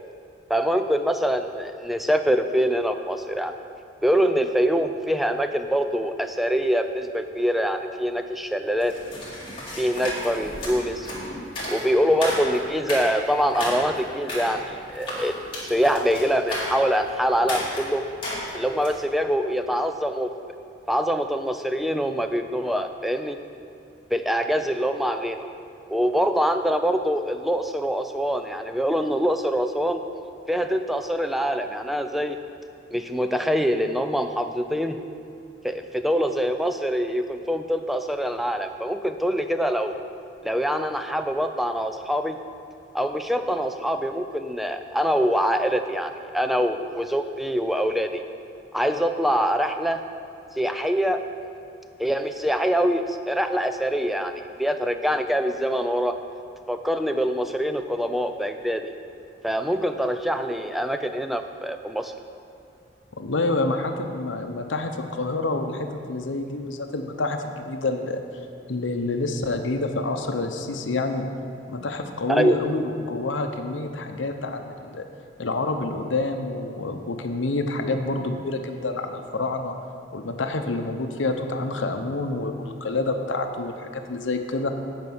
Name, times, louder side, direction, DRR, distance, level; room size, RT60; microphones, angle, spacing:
voice 1, 0.5-3.6 4.0-8.9 9.8-11.1 11.7-18.0 18.5-20.3 20.9-23.4 24.1-25.5 25.9-30.0 30.5-32.4 32.9-35.0 35.6-40.0 40.4-42.4 42.9-48.2 48.7-50.0 50.6-51.2 52.0-56.2 56.7-58.9 59.4-62.1 72.3-72.6, equal, ahead, 7 dB, 0.4 m, -24 dB
sound 1, 8.8-19.0, left 1 dB, 30° left, 2.3 m, -34 dB
voice 2, 63.2-68.4 68.7-71.3 71.7-75.1 75.4-79.7 80.1-84.7, left 2 dB, 80° left, 5 dB, 0.7 m, -28 dB
9.1 x 5.2 x 7.7 m, 2.5 s
head